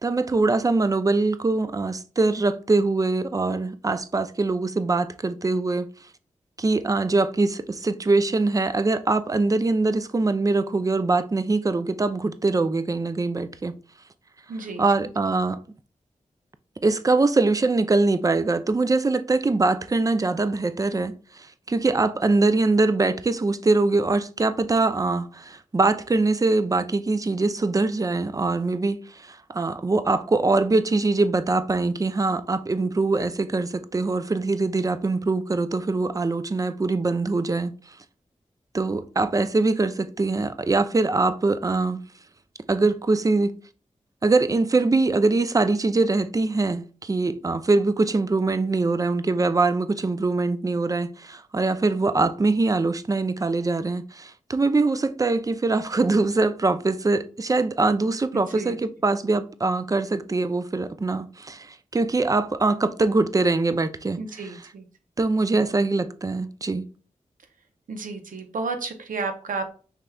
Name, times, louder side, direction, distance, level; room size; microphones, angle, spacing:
voice 1, 0.0-5.9 6.6-13.7 14.8-15.6 16.8-37.7 38.7-42.0 42.7-43.5 44.2-64.2 65.2-66.8, right 3 dB, 25° right, 0.4 m, -23 dB
voice 2, 14.5-14.8 58.3-58.8 64.2-64.9 67.9-69.7, right 4 dB, 85° right, 0.6 m, -32 dB
5.0 x 3.2 x 2.3 m
cardioid pair, 40°, 13 cm